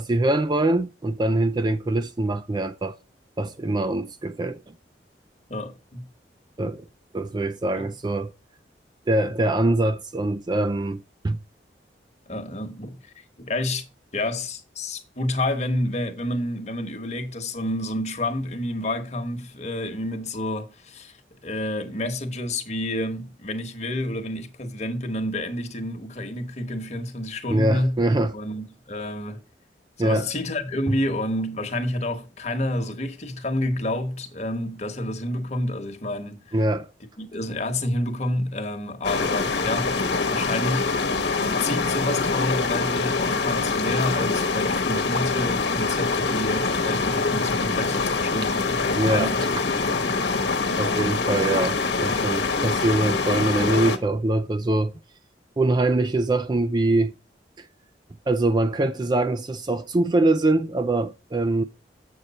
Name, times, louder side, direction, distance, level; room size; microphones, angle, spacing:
voice 1, 0.0-2.9 3.4-4.6 6.6-6.8 7.1-8.3 9.1-11.4 27.5-28.3 30.0-30.3 36.5-36.9 48.9-49.3 50.8-54.9 55.6-57.1 57.6-57.7 58.3-61.6, right 2 dB, 25° right, 0.4 m, -23 dB
voice 2, 5.5-6.1 7.7-7.9 12.3-13.9 14.1-21.1 21.4-28.0 28.3-29.4 30.0-36.6 37.2-40.0 40.3-41.0 41.6-50.1, left 1 dB, 40° left, 1.2 m, -29 dB
sound 1, 39.0-54.0, left 4 dB, 80° left, 1.1 m, -24 dB
7.8 x 6.6 x 4.2 m
head